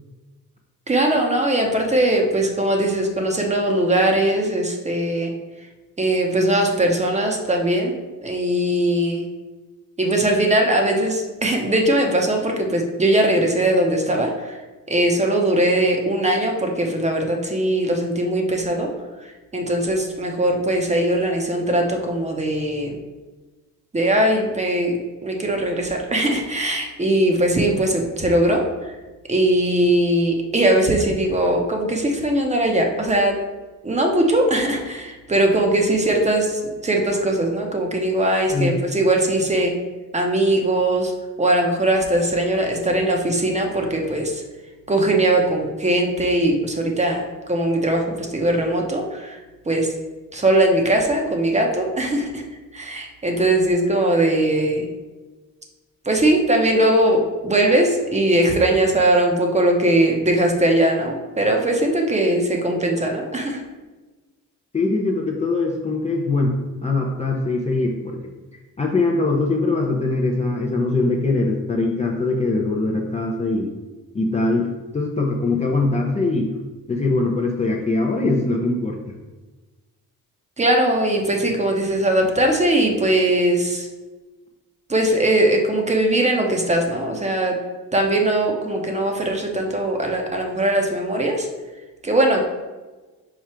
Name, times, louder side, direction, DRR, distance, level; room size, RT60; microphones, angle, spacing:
voice 1, 0.9-5.3 6.0-7.9 8.2-9.3 10.0-14.6 14.9-18.9 19.5-23.0 23.9-24.9 25.2-28.6 29.3-33.4 33.8-39.7 40.1-41.1 41.4-44.4 44.9-47.2 47.5-49.4 49.7-49.9 50.3-52.4 52.7-54.8 56.1-63.6 80.6-83.9 84.9-87.6 87.9-91.5 92.0-92.4, right 1 dB, 20° right, 2 dB, 0.8 m, -20 dB
voice 2, 64.7-66.5 66.8-68.3 68.8-73.7 74.1-74.7 74.9-76.5 76.9-79.0, left 3 dB, 20° left, -1 dB, 0.5 m, -22 dB
4.9 x 2.4 x 4.3 m, 1.2 s
cardioid pair, 85°, 36 cm